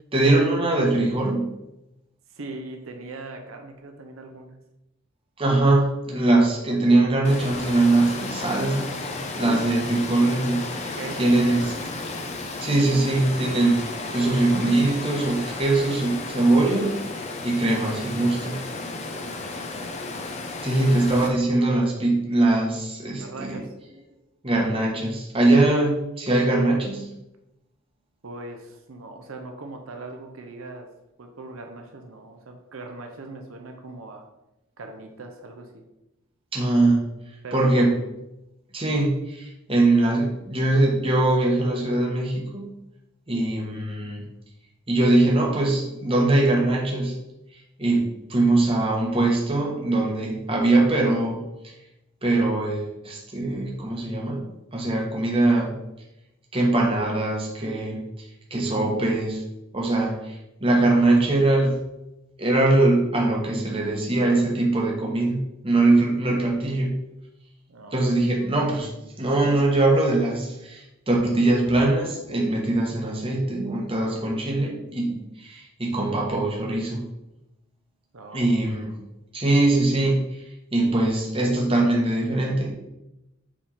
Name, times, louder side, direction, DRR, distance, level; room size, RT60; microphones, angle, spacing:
voice 1, 0.1-1.5 5.4-8.9 9.4-10.6 11.2-11.8 12.6-13.8 14.1-18.6 20.6-23.6 24.4-27.1 36.5-37.1 37.5-37.9 38.7-42.7 43.3-44.2 44.9-47.1 47.8-51.7 52.2-54.4 54.7-55.7 56.5-58.0 58.5-59.4 59.7-61.8 62.4-65.4 65.6-66.9 67.9-68.9 69.2-77.1 78.3-78.9 79.3-82.7, right 2 dB, 25° right, -2 dB, 1.4 m, -22 dB
voice 2, 2.3-4.6 9.5-9.7 10.9-11.7 20.7-20.8 23.2-23.7 28.2-30.9 31.2-34.3 34.8-35.8 37.4-37.8 65.8-65.9 67.7-68.0 78.1-78.5, right 2 dB, 85° right, 4 dB, 0.8 m, -39 dB
Water, 7.2-21.3, left 3 dB, 35° left, 0.8 m, -33 dB
7.3 x 3.6 x 4.3 m, 0.93 s
head